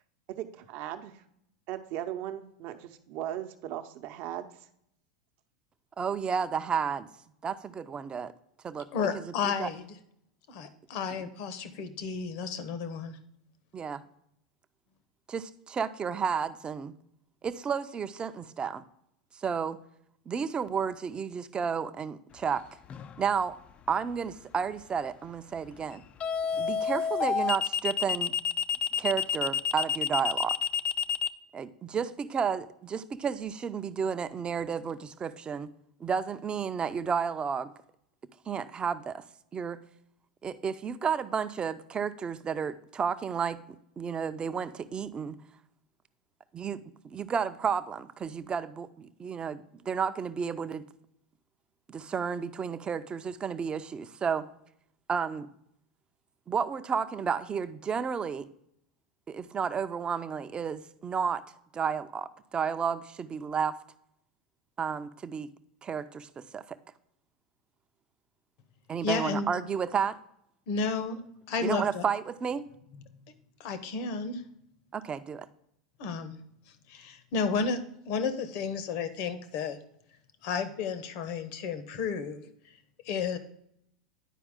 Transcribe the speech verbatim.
I think had, that's the other one, not just was, but also the hads. Oh yeah, the hads. That's a good one to, to look. Or because I'd. I, I apostrophe D, that's another one. Yeah. Just check your hads and it slows your sentence down. So these are words that you just go and check. Now, I'm going to, I already said it, I'm going to say it again. Be careful that you're not stripping character out of your dialogue. Just because, just because you shouldn't be doing it in narrative or description doesn't mean that your dialogue can't have this. You're, if you've got a bunch of characters that are talking like, you know, they went to Eton, you, you've got a problem because you've got to, you know, they're not going to be able to discern between the characters. There's going to be issues. So um, what we're talking about here generally, if not overwhelmingly, is not dialogue. Dialogue should be left um, to be character specific. Anybody yeah, want to argue with that? No, I You don't want to fight with me? I can. Okay, do it. Um, now, one of, one of the things that I think that I've been trying to improve is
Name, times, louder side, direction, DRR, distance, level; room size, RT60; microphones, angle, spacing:
voice 1, 0.4-1.1 1.7-4.7, right 12 dB, 55° right, 8 dB, 0.8 m, -38 dB
voice 2, 6.0-7.1 7.4-8.3 8.6-8.9 9.1-9.7 11.2-11.3 13.7-14.0 15.3-16.9 17.4-18.8 19.3-19.8 20.3-22.7 23.2-23.6 23.9-26.0 26.6-28.3 29.0-30.5 31.5-35.7 36.0-37.7 38.5-39.2 39.5-39.8 40.4-43.6 44.0-45.4 46.5-50.8 51.9-54.5 55.1-55.5 56.5-58.5 59.3-61.4 61.7-63.8 64.8-65.5 65.8-66.8 68.9-70.2 71.6-72.7 74.9-75.5, right 6 dB, 25° right, 11 dB, 0.5 m, -32 dB
voice 3, 8.9-9.9 10.5-13.2 69.0-69.5 70.7-71.2 71.5-72.0 73.6-74.4 76.0-76.4 76.9-77.8 78.1-79.8 80.4-82.4 83.0-83.4, left 5 dB, 60° left, 10 dB, 1.0 m, -32 dB
sound 1, 22.9-23.2 26.2-31.3, left 7 dB, 30° left, 0.4 m, -28 dB
10.0 x 4.6 x 3.6 m, 0.73 s
hypercardioid pair, 100°, 4 cm